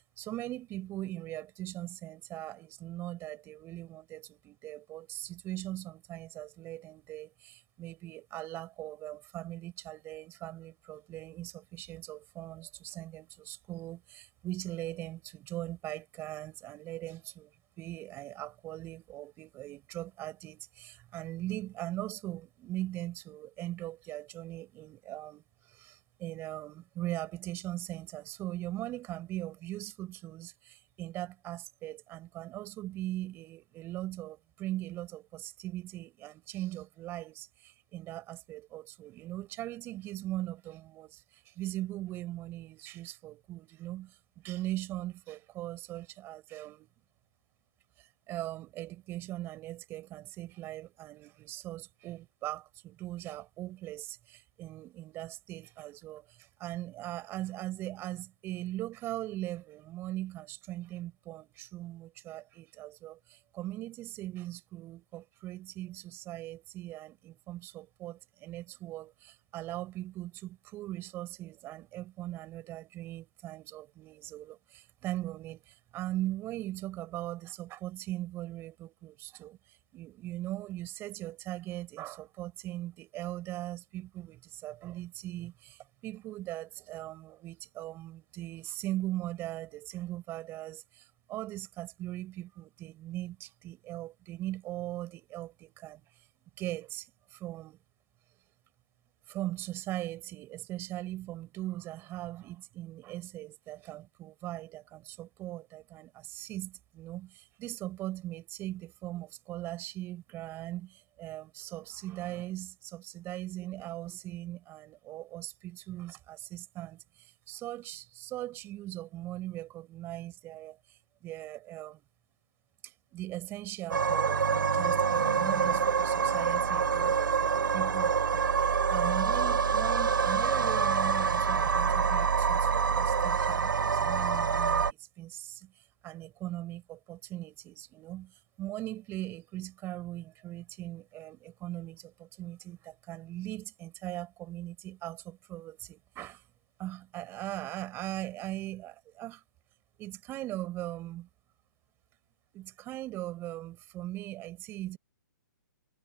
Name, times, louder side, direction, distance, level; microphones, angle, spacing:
voice 1, 0.2-46.9 48.0-96.0 96.6-97.8 99.3-120.8 121.2-122.0 122.8-135.7 136.0-146.4 146.8-149.4 150.0-151.3 152.5-155.0, right 15 dB, 20° right, 5.4 m, -40 dB
sound 1, 123.9-134.9, right 6 dB, 75° right, 1.1 m, -26 dB
hypercardioid pair, 140°, 11 cm